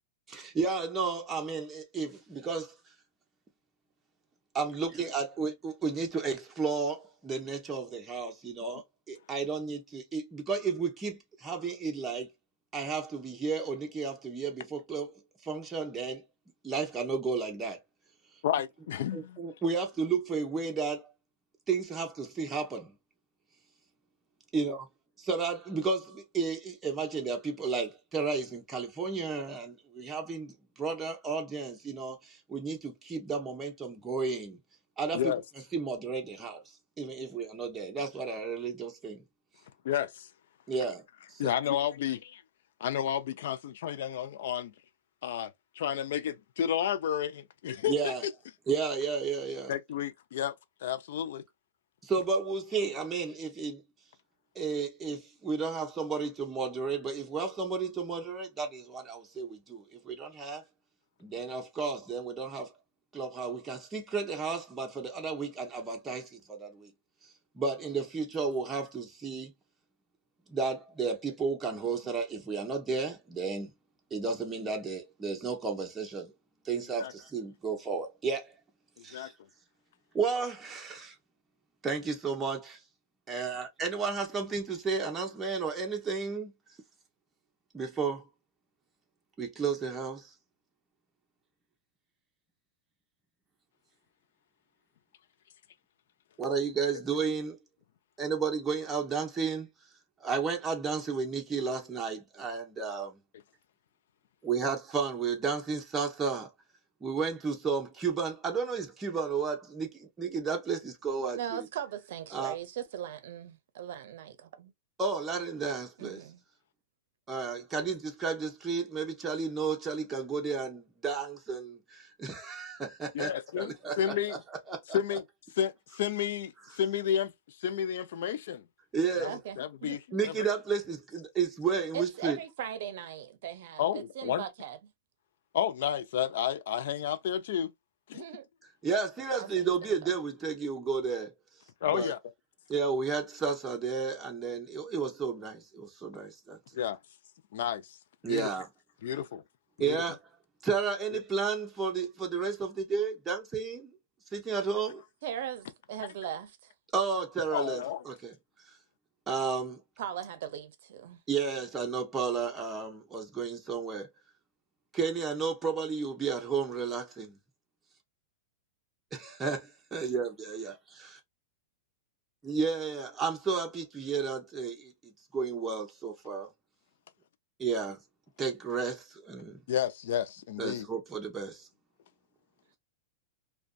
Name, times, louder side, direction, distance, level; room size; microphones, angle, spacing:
voice 1, 0.3-2.7 4.5-12.3 12.7-15.1 15.4-16.2 16.6-17.8 19.1-21.1 21.7-22.9 24.5-24.8 25.2-34.6 35.0-35.3 35.7-36.6 37.0-39.2 40.7-41.4 47.9-48.2 48.7-49.7 52.0-53.8 54.5-60.6 61.2-62.7 63.1-66.9 67.5-69.5 70.5-73.7 74.1-76.3 76.6-78.5 79.0-79.3 80.1-81.2 81.8-82.8 83.3-86.5 87.7-88.3 89.4-90.3 96.4-97.6 98.2-99.7 100.2-103.2 104.4-106.5 107.0-111.7 112.3-112.6 115.0-116.2 117.3-123.3 123.6-124.4 124.7-125.2 128.9-129.4 130.1-132.4 138.8-141.3 141.9-142.1 142.7-146.6 148.2-148.7 149.8-150.2 150.6-153.9 154.3-155.0 156.9-158.4 159.3-159.8 161.3-164.1 164.9-167.4 169.1-170.7 172.4-176.5 177.6-178.0 178.4-179.6 180.6-181.7, right 5 dB, 15° right, 0.7 m, -32 dB
voice 2, 18.4-19.5 35.1-35.4 39.8-40.3 41.4-42.4 42.8-44.7 45.2-48.3 49.7-50.5 50.8-51.4 77.0-77.1 79.1-79.3 117.8-117.9 123.1-124.4 124.9-125.2 125.6-128.6 129.2-130.5 133.8-134.4 135.5-137.7 138.1-138.2 141.8-142.2 146.7-147.0 147.5-148.0 148.3-148.5 149.0-149.4 149.8-150.0 157.5-158.0 179.7-180.9, left 9 dB, 70° left, 0.3 m, -31 dB
voice 3, 111.3-114.7 116.0-116.4 129.2-130.2 131.9-134.9 138.1-138.5 139.4-140.1 155.2-156.7 160.0-161.2, right 10 dB, 60° right, 0.6 m, -39 dB
2.5 x 2.2 x 2.3 m
supercardioid pair, 155°, 0 cm